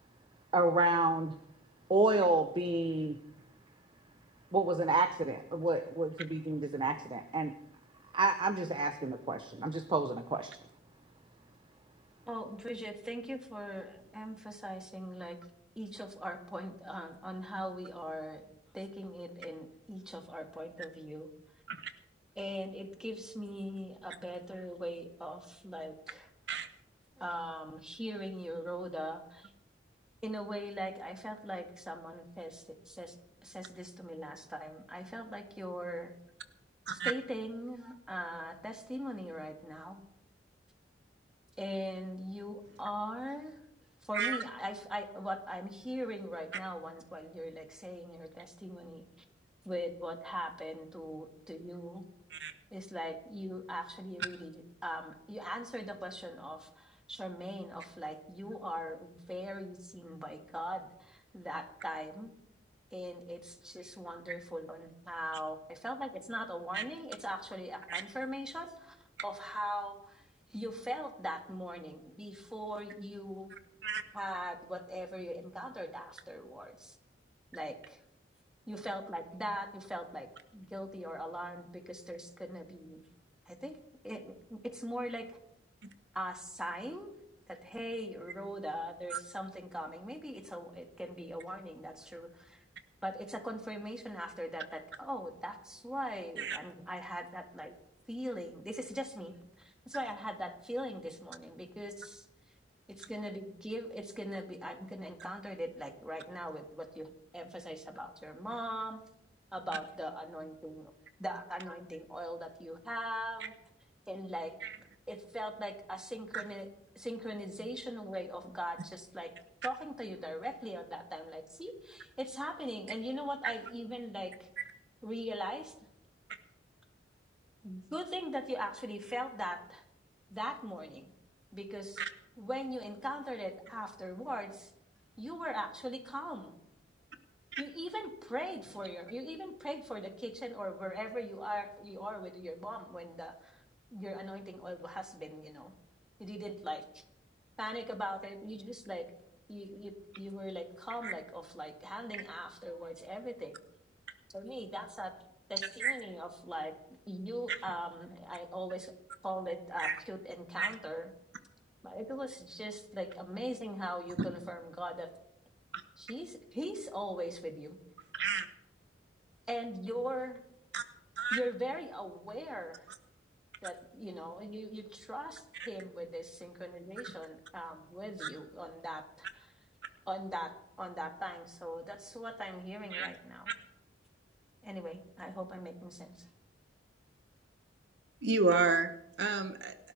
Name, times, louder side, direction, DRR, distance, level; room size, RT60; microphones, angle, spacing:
voice 1, 0.5-1.3 1.9-3.2 4.5-7.5 8.1-10.6, right 2 dB, 25° right, 9 dB, 0.7 m, -30 dB
voice 2, 12.3-15.4 15.8-21.3 22.3-26.3 27.2-29.5 30.2-33.2 33.4-36.1 36.9-40.0 41.6-43.6 44.0-49.0 49.6-52.0 52.7-62.3 62.9-69.0 69.2-70.2 70.5-73.5 74.1-76.9 77.5-78.0 78.7-80.3 80.5-83.0 83.4-83.8 84.0-85.4 86.1-87.1 87.5-92.6 93.0-97.7 98.1-102.2 102.9-109.0 109.5-110.9 111.2-113.5 114.1-114.6 115.1-116.7 116.9-119.3 119.6-124.5 125.0-125.7 127.6-129.8 130.3-131.1 131.5-132.0 132.4-134.7 135.2-136.6 137.6-143.6 143.9-145.7 146.2-146.8 147.6-149.0 149.5-153.6 154.3-155.1 155.5-156.7 157.1-158.9 159.2-161.1 161.8-165.1 166.0-167.8 169.5-170.4 171.3-172.9 173.6-179.5 180.1-183.5 184.6-186.2, equal, 5° right, 4 dB, 1.8 m, -41 dB
voice 3, 168.1-168.5 170.7-170.8 171.2-171.4 177.0-177.2 178.2-178.3 182.9-183.1 183.5-183.6 188.2-189.8, right 4 dB, 65° right, 11 dB, 0.9 m, -32 dB
28.0 x 12.0 x 3.4 m, 0.80 s
head